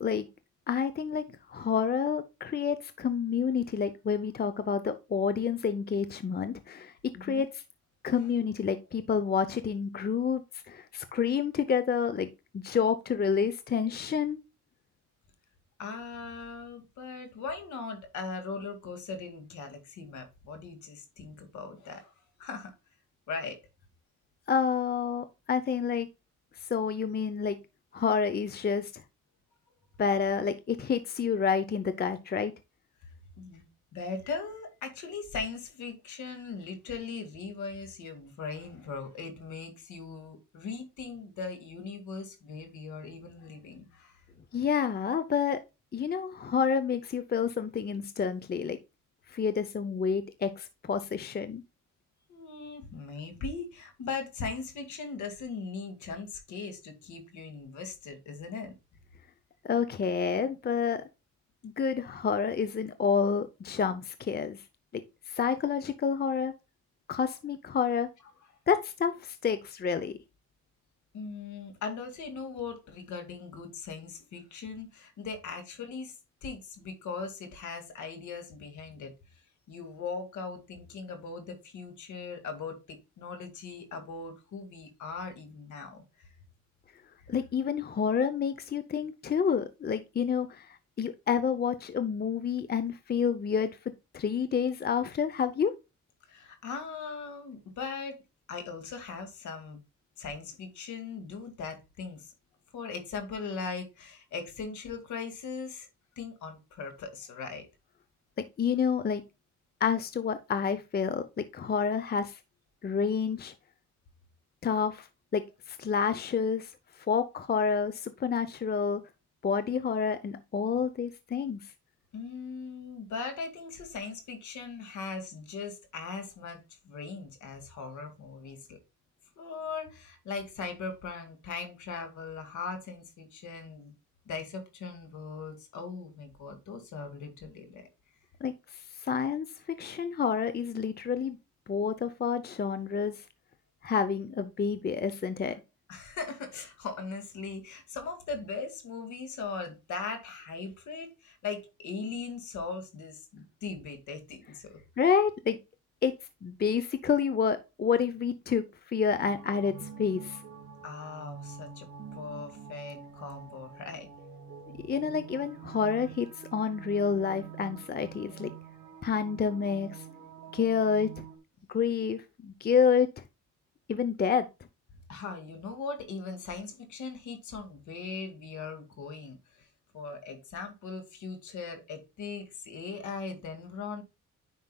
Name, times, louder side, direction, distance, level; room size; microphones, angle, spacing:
voice 1, 0.7-6.9 7.2-7.5 8.0-10.4 10.7-12.3 12.5-14.4 24.5-26.1 26.7-27.6 27.9-29.0 30.0-32.5 44.5-45.6 45.9-48.8 49.3-51.6 59.6-61.1 61.6-64.6 64.9-65.0 65.3-66.5 67.1-68.1 68.7-70.1 87.3-93.7 94.1-95.7 108.6-109.2 109.8-112.4 112.8-113.5 114.6-115.1 115.3-116.7 117.0-119.0 119.4-121.7 138.4-141.4 141.7-143.2 143.8-145.5 155.0-155.6 156.0-156.1 156.4-158.6 158.9-160.4 164.9-168.5 169.0-170.0 170.5-171.3 171.7-173.2 173.9-174.5, left 6 dB, 30° left, 0.7 m, -29 dB
voice 2, 7.1-7.5 15.8-22.1 22.4-22.7 23.3-23.6 33.4-33.7 33.9-44.2 52.3-58.7 68.2-68.3 71.1-76.2 76.4-86.3 87.2-87.3 96.3-98.2 98.5-99.8 100.2-102.3 102.7-105.9 106.2-107.7 122.1-128.8 129.4-133.9 134.3-137.8 145.9-154.8 160.8-164.1 175.1-179.7 179.9-184.0, left 4 dB, 75° left, 2.2 m, -39 dB
sound 1, 159.1-171.4, right 7 dB, 65° right, 1.9 m, -46 dB
9.6 x 5.4 x 2.3 m
cardioid pair, 90°, 30 cm